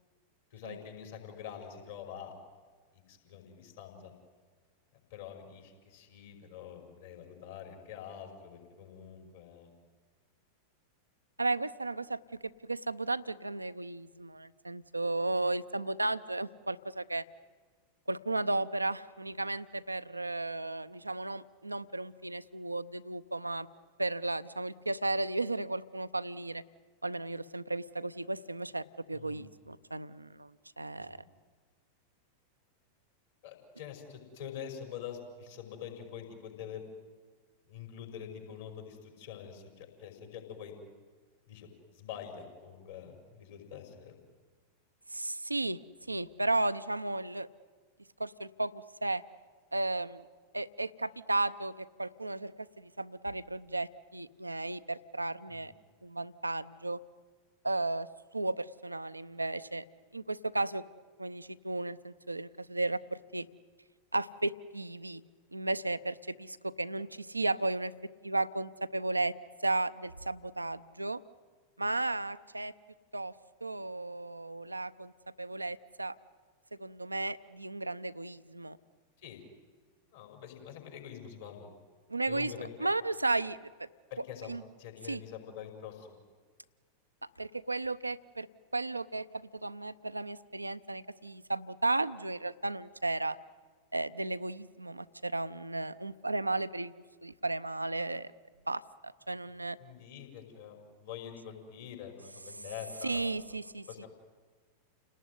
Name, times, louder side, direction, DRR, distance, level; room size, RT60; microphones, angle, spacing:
voice 1, 0.5-2.3 2.9-4.1 5.1-9.7 29.1-29.4 31.0-31.3 33.4-36.8 37.7-40.7 41.5-44.2 55.5-55.7 79.2-79.4 80.1-81.7 82.3-82.9 84.1-86.2 99.4-99.5 99.8-103.6 103.9-104.1, left 8 dB, 55° left, 3 dB, 5.7 m, -46 dB
voice 2, 11.4-17.2 18.1-23.7 24.0-26.6 27.0-31.2 45.1-45.8 46.1-47.5 48.2-49.2 49.7-50.2 50.5-55.7 56.0-57.0 57.6-58.1 58.3-59.8 60.1-60.8 61.2-63.5 64.1-65.2 65.5-67.9 68.2-69.3 69.6-71.2 71.8-72.7 73.1-73.3 73.6-75.1 75.4-76.2 76.7-78.8 82.1-82.5 82.8-83.9 84.5-84.6 85.1-85.2 87.4-88.5 88.7-93.4 93.9-96.9 97.2-98.3 98.7-99.8 103.0-103.9, right 2 dB, 85° right, 14 dB, 0.7 m, -34 dB
30.0 x 18.5 x 9.7 m, 1.5 s
figure-of-eight pair, 90°, 0 cm